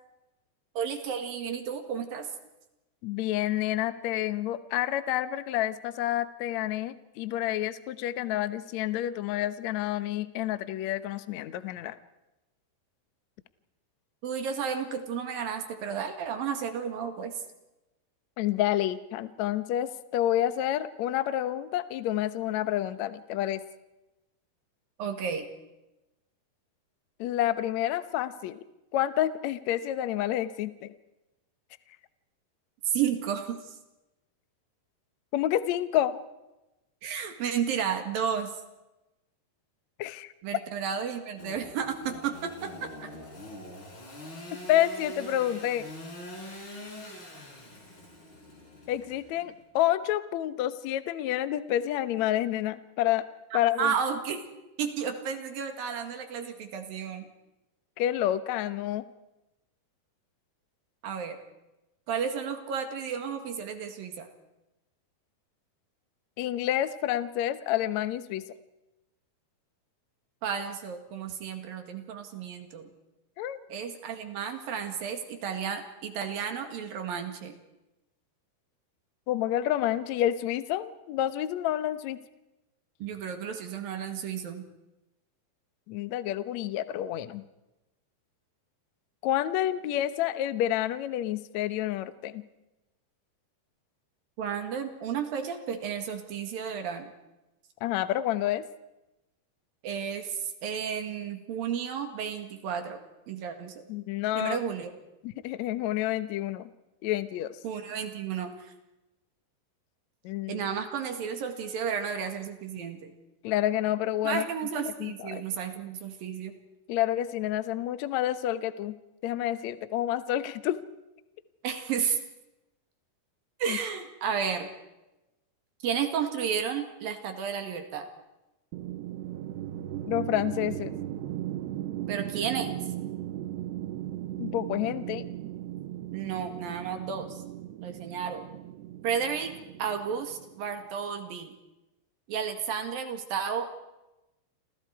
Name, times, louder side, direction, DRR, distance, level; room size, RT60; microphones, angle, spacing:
voice 1, 0.8-2.3 14.2-17.3 25.0-25.5 32.9-33.6 37.0-38.5 40.4-43.1 53.8-54.4 54.8-57.3 61.0-61.4 62.1-64.3 70.4-72.9 73.7-77.6 83.0-84.6 94.4-97.1 99.8-103.0 103.3-103.9 104.4-104.9 107.6-108.7 110.5-113.1 114.2-116.5 121.6-122.2 123.6-124.7 125.8-128.1 132.1-132.8 136.1-137.4 137.8-138.4 139.0-139.5 139.8-141.5 142.3-143.7, right 7 dB, 65° right, 6 dB, 3.6 m, -32 dB
voice 2, 3.0-12.0 18.4-23.6 27.2-28.6 28.9-30.9 35.3-36.2 40.0-40.3 44.7-45.8 48.9-53.2 53.5-53.9 58.0-59.0 66.4-68.4 73.4-73.6 79.3-82.2 85.9-87.4 89.2-92.4 97.8-98.6 103.9-104.6 105.2-106.7 107.0-107.6 110.2-110.6 113.4-114.5 115.0-115.4 116.9-119.0 119.2-120.8 123.7-123.8 130.1-130.9 134.4-135.3, left 12 dB, 85° left, 12 dB, 1.5 m, -29 dB
Engine / Sawing, 41.4-49.6, left 1 dB, 30° left, 4.9 m, -44 dB
sound 1, 128.7-140.9, right 13 dB, 90° right, 3.1 m, -37 dB
29.5 x 27.0 x 4.8 m, 0.99 s
omnidirectional pair, 4.8 m